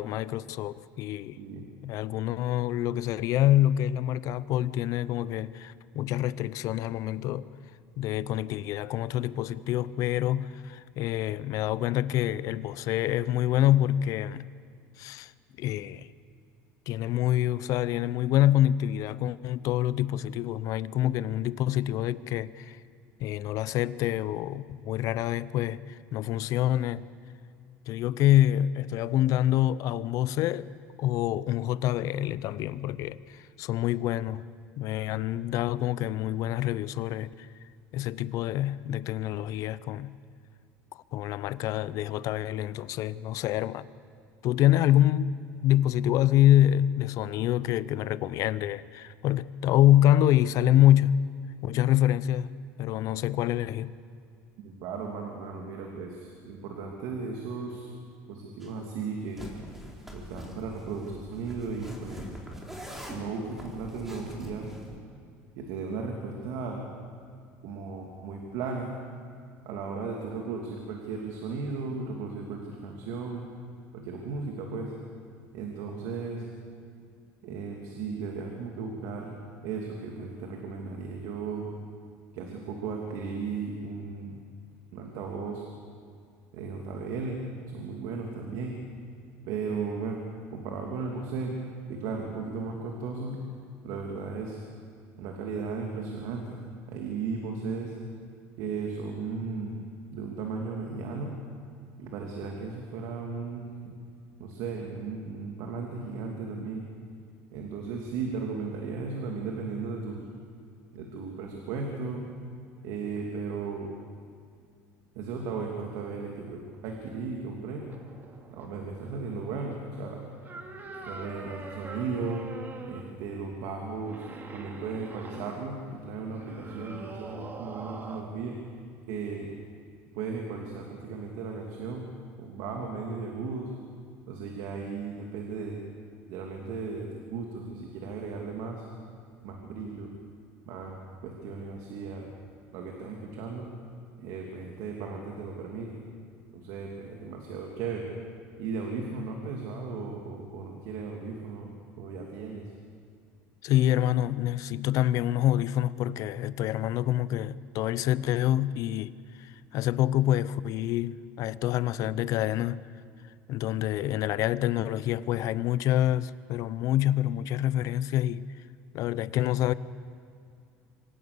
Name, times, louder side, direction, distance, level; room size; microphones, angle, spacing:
voice 1, 0.0-1.4 1.8-7.5 8.0-14.5 15.0-15.3 15.6-16.1 16.9-22.8 23.2-27.1 27.9-30.7 31.0-34.5 34.8-37.5 37.9-40.2 40.9-43.9 44.4-51.2 51.6-52.5 52.8-53.9 153.6-162.8 163.5-168.4 168.9-169.7, left 13 dB, 60° left, 0.6 m, -26 dB
voice 2, 1.4-1.7 54.6-57.9 58.3-59.4 60.1-62.3 63.1-64.7 65.6-66.8 67.6-68.9 69.6-73.4 73.9-74.9 75.5-76.5 77.4-79.3 79.6-81.7 82.3-84.4 84.9-85.6 86.5-88.8 89.4-90.2 90.5-91.6 91.9-93.4 93.8-94.6 95.2-96.6 96.9-97.9 98.6-99.8 100.1-101.3 102.0-103.7 104.4-106.8 107.5-110.2 110.9-112.2 112.8-113.9 115.1-117.8 118.5-120.2 121.0-122.4 122.9-124.3 124.5-128.6 129.1-129.5 130.1-132.1 132.4-133.7 134.3-135.8 136.3-138.9 139.4-140.1 140.7-142.3 142.7-143.7 144.2-146.0 146.5-148.1 148.6-152.7, right 4 dB, 70° right, 2.8 m, -36 dB
sound 1, 58.6-58.7 59.4-65.0, equal, 5° right, 4.0 m, -43 dB
sound 2, 117.8-128.2, right 3 dB, 30° right, 2.5 m, -45 dB
25.5 x 17.0 x 6.9 m
supercardioid pair, 110°, 6 cm